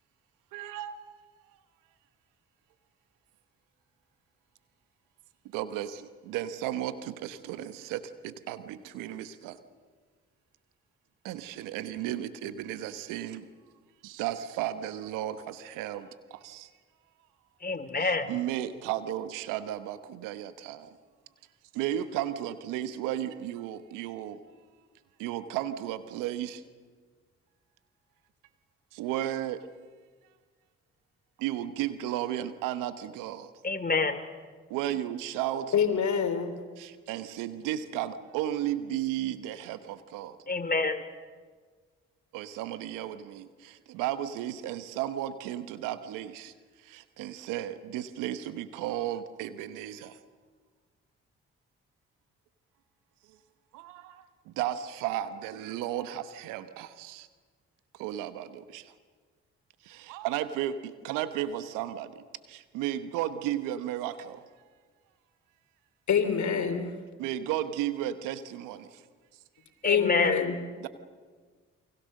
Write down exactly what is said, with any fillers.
God bless you. Then Samuel took a stone and set it up between Mizpah and Shin, and he named it Ebenezer, saying, thus far the Lord has helped us. Amen. May Kado Shadabakudayata. May you come to a place where you you you you will come to a place where you will give glory and honor to God. Amen. Where you shout, amen, and say, this can only be the help of God. Amen. Or is somebody here with me? The Bible says, and someone came to that place and said, this place will be called Ebenezer. Thus far, the Lord has helped us. Can I pray? Can I pray for somebody? May God give you a miracle. Amen. May God give you a testimony. Amen. That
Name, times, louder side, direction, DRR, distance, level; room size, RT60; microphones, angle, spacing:
voice 1, 0.5-1.2 5.5-9.6 11.2-13.5 14.0-16.7 18.0-21.0 21.7-24.4 25.2-26.6 28.9-29.6 31.4-33.5 34.7-35.7 36.8-40.4 42.3-46.5 46.8-50.2 53.7-57.3 57.9-58.9 59.8-64.4 67.2-69.0 70.8-70.9, right 12 dB, 85° right, 12 dB, 1.1 m, -34 dB
voice 2, 17.6-18.3 33.6-34.2 40.5-41.0 69.8-70.4, left 3 dB, 30° left, 9 dB, 2.8 m, -27 dB
voice 3, 35.7-36.5 66.1-66.9 69.8-70.9, left 7 dB, 65° left, 8 dB, 3.2 m, -26 dB
29.0 x 23.0 x 6.6 m, 1.5 s
hypercardioid pair, 45°, 31 cm